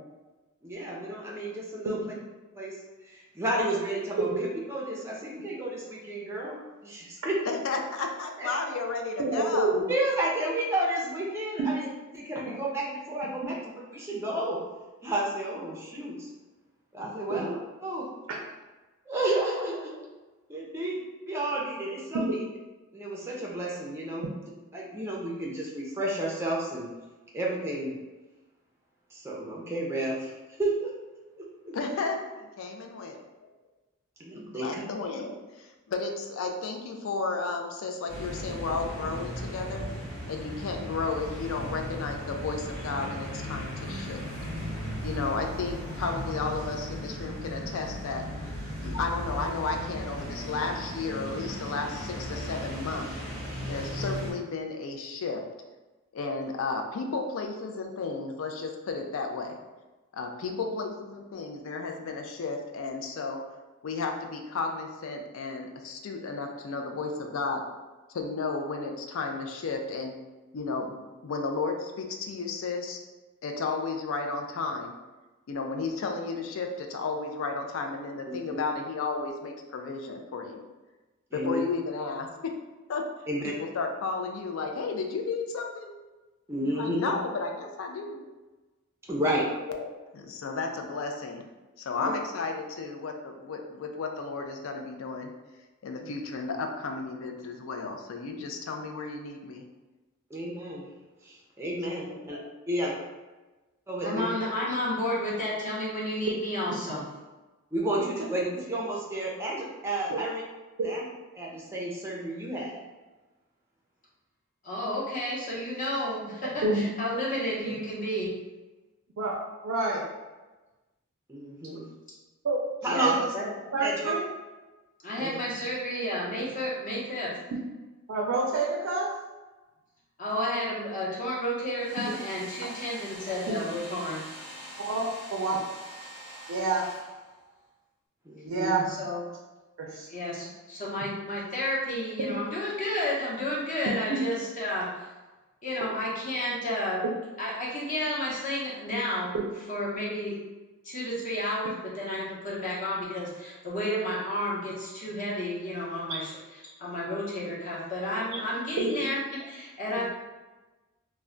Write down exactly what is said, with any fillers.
Yeah, we don't, I mean, just a little place. Lottie was ready to tell me, can we go this? I said, you can't go this weekend, girl. Lottie, you're ready to go. He was like, can we go this weekend? I mean, can we go back before I go back to work? We should go. I said, oh, shoot. I said, well, oh. It need, we all need it. It's so needed. And it was such a blessing, you know. Like, you know, we could just refresh ourselves and everything. So, okay, Rev. Came and went. Like the wind. But it's, I thank you for, um, sis, like you were saying, we're all growing together. And you can't grow if you don't recognize the voice of God when it's time to shift. You know, I think probably all of us in this room can attest that, I don't know, I know I can over this last year, or at least the last six to seven months, there's certainly been a shift in uh, people, places, and things. Let's just put it that way. Uh, people, places, and things, there has been a shift, and so we have to be cognizant and astute enough to know the voice of God, to know when it's time to shift. And, you know, when the Lord speaks to you, sis, it's always right on time. You know, when he's telling you to shift, it's always right on time. And then the thing about it, he always makes provision for you before Amen. You even ask. People start calling you like, hey, did you need something? Mm-hmm. Like, no, but I guess I do. Right. So that's a blessing. So I'm excited to what the, with, with what the Lord is going to be doing in the future and the upcoming events as well. So you just tell me where you need me. Amen. Amen. Uh, yeah. Oh, I'm, on, I'm on board with that. Tell me when you need me also. We want you to, wait, you're almost there. Uh, I had the same surgery you had. Oh, okay. So you know how limited you can be. Right. Right. Mm-hmm. How yeah. long was that? Surgery? I had my surgery uh, May fifth. A rotator cuff? Oh, I had a, a torn rotator cuff and two tendons that uh, were torn. Oh, oh, wow. Yeah. Yeah. So, yes. So my, my therapy, you know, I'm doing good. I'm doing good. I just, uh, you know, I can't, uh, I, I can get out of my sling now for maybe two to three hours, but then I have to put it back on because the weight of my arm gets too heavy, you know, on my on my rotator cuff. But I'm I'm getting there, and I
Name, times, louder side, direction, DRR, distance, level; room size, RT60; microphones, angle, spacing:
voice 1, 0.6-2.1 2.5-2.7 3.0-4.3 4.7-6.6 6.8-7.4 8.4-8.5 9.9-11.9 12.1-14.6 15.0-16.3 16.9-18.1 19.1-20.1 20.5-21.0 21.3-22.4 22.9-24.3 24.7-26.9 27.3-27.9 29.1-30.3 30.6-30.9 31.4-31.8 34.2-34.8 78.2-78.6 81.3-81.6 83.3-83.5 86.5-87.1 89.0-89.4 92.0-92.2 96.0-96.1 100.3-100.9 101.2-102.4 102.7-102.9 103.9-104.3 107.7-110.4 110.8-111.0 111.3-112.8 121.3-121.9 122.8-123.2 123.8-124.1 125.2-125.4 138.3-138.8, right 1 dB, 10° right, -3 dB, 0.4 m, -31 dB
voice 2, 7.5-9.7 31.7-33.2 34.5-39.9 40.3-44.3 45.0-48.2 48.8-53.1 53.7-55.4 56.1-59.6 60.1-63.4 63.8-67.6 68.1-70.1 70.5-73.0 73.4-74.9 75.5-80.6 81.3-82.3 82.9-83.0 83.4-85.9 86.6-88.2 89.7-89.9 90.1-91.5 91.8-95.3 95.8-99.6 102.1-102.4, left 4 dB, 70° left, 3 dB, 0.4 m, -33 dB
voice 3, 9.2-9.8 11.6-11.7 17.3-17.4 22.1-22.3 110.1-110.2 110.8-110.9 116.6-116.8 119.2-119.4 119.6-120.0 122.4-122.6 122.9-123.1 123.7-124.2 128.1-129.1 133.5-133.6 134.9-135.0 135.3-135.6 136.5-136.8 138.4-138.9 139.8-140.1 144.1-144.2 149.3-149.4 158.8-158.9, right 3 dB, 70° right, -2 dB, 0.4 m, -27 dB
sound 1, 38.1-54.3, equal, 10° left, 1.0 m, -36 dB
voice 4, 104.0-107.0 114.6-118.3 122.9-123.5 125.0-127.3 130.2-134.2 138.9-139.2 140.1-145.1 145.6-147.0 147.4-149.3 149.7-150.3 150.8-156.4 156.8-159.2 159.5-160.0, left 1 dB, 35° left, -6 dB, 0.7 m, -31 dB
Domestic sounds home sounds, 131.7-137.6, equal, 85° left, 1.2 m, -44 dB
2.2 x 2.1 x 3.6 m, 1.2 s
head